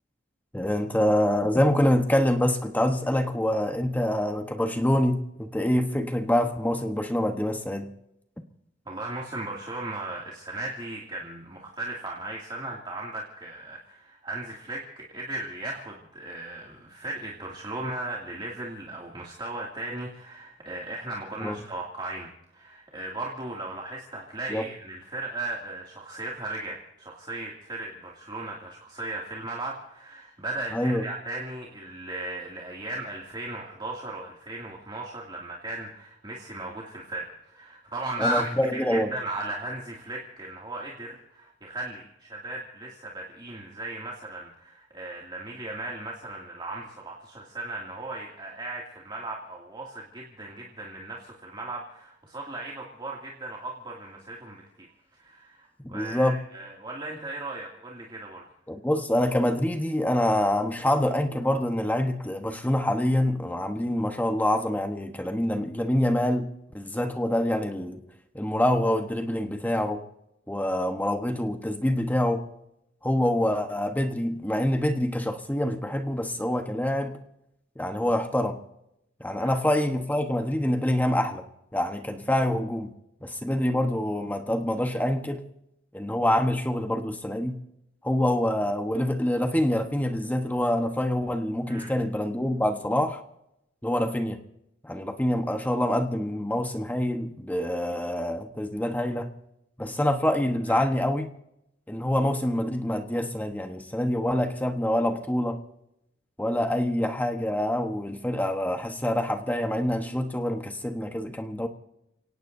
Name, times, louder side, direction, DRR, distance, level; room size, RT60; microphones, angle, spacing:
voice 1, 0.5-7.9 21.4-21.5 24.5-24.7 30.7-31.0 38.2-39.1 55.8-56.4 58.7-68.0 68.3-70.0 70.5-72.5 73.0-77.2 77.8-78.6 79.2-81.4 81.7-82.9 83.2-85.4 85.9-87.6 88.0-93.2 93.8-94.4 94.8-99.3 99.8-101.3 101.9-105.6 106.4-111.7, left 1 dB, 10° left, 5 dB, 1.1 m, -26 dB
voice 2, 8.9-54.9 55.1-58.4 79.4-79.6 91.7-91.9 100.7-100.9, right 2 dB, 25° right, -3 dB, 2.4 m, -36 dB
29.5 x 17.5 x 2.7 m, 0.83 s
head